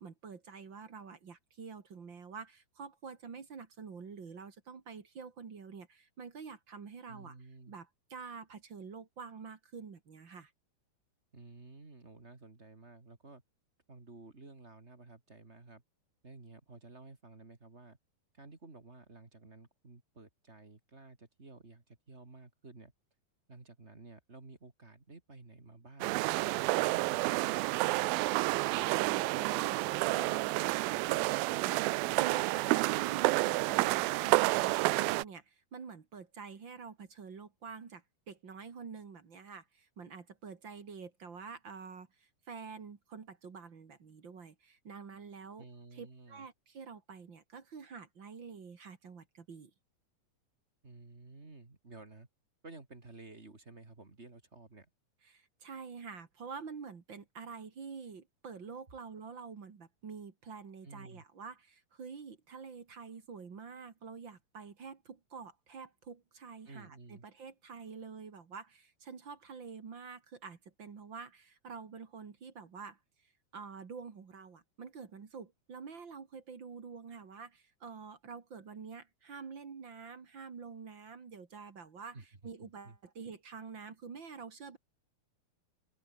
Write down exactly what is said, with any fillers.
เหมือนเปิดใจว่าเราอะอยากเที่ยวถึงแม้ว่าครอบครัวจะไม่สนับสนุนหรือเราจะต้องไปเที่ยวคนเดียวเนี่ยมันก็อยากทำให้อืเราอะแบม บกล้าเผชิญโลกกว้างมากขึ้นแบบเนี้ยค่ะอืมโอ้น่าสนใจมากแล้วก็ฟังดูเรื่องราวน่าประทับใจมากครับแล้วอย่างเงี้ยพอจะเล่าให้ฟังได้ไหมครับว่าการที่คุณบอกว่าหลังจากนั้นคุณเปิดใจกล้าจะเที่ยวอยากจะเที่ยวมากขึ้นเนี่ยหลังจากนั้นเนี่ยเรามีโอกาสได้ไปไหนมาบ้างอะครับเนี่ยมันเหมือนเปิดใจให้เราเผชิญโลกกว้างจากเด็กน้อยคนหนึ่งแบบเนี้ยค่ะเหมือนอาจจะเปิดใจเดทกับว่าเอ่อแฟนคนปัจจุบันแบบนี้ด้วยดังนั้นแล้วอืทริปแรกม ที่เราไปเนี่ยก็คือหาดไร่เลค่ะจังหวัดกระบี่ อืมเดี๋ยวนะก็ยังเป็นทะเลอยู่ใช่ไหมครับผมที่เราชอบเนี่ยใช่ค่ะ เพราะว่ามันเหมือนเป็นอะไรที่เปิดโลกเราแล้วเราเหมือนแบบมีแพลนในใจอืมอะว่าเฮ้ยทะเลไทยสวยมากเราอยากไปแทบทุกเกาะแทบทุกชายอืหาดในประเทมศไทยเลยแบบว่าฉันชอบทะเลมากคืออาจจะเป็นเพราะว่าเราเป็นคนที่แบบว่าอ่าดวงของเราอะมันเกิดวันศุกร์แล้วแม่เราเคยไปดูดวงค่ะว่าเอ่อเราเกิดวันเนี้ยห้ามเล่นน้ำห้ามลงน้ำเดี๋ยวจะแบบว่าๆอืมีอุบัอๆติเหตุทางน้ำคือแม่เราเชื่อ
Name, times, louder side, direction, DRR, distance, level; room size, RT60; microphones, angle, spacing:
voice 1, 0.0-7.4 7.7-10.5 28.7-45.6 45.9-49.7 55.2-73.0 73.5-82.2 82.4-84.8, right 5 dB, 40° right, 2.3 m, -47 dB
voice 2, 7.1-7.7 11.3-13.4 13.9-15.8 16.2-18.0 18.3-22.9 23.5-28.0 45.6-46.5 50.8-52.3 52.6-54.9 60.8-61.2 66.6-67.2 82.1-82.2 82.6-83.0, right 3 dB, 20° right, 2.8 m, -53 dB
sound 1, 26.0-35.2, right 22 dB, 85° right, 2.4 m, -30 dB
open air
omnidirectional pair, 4.2 m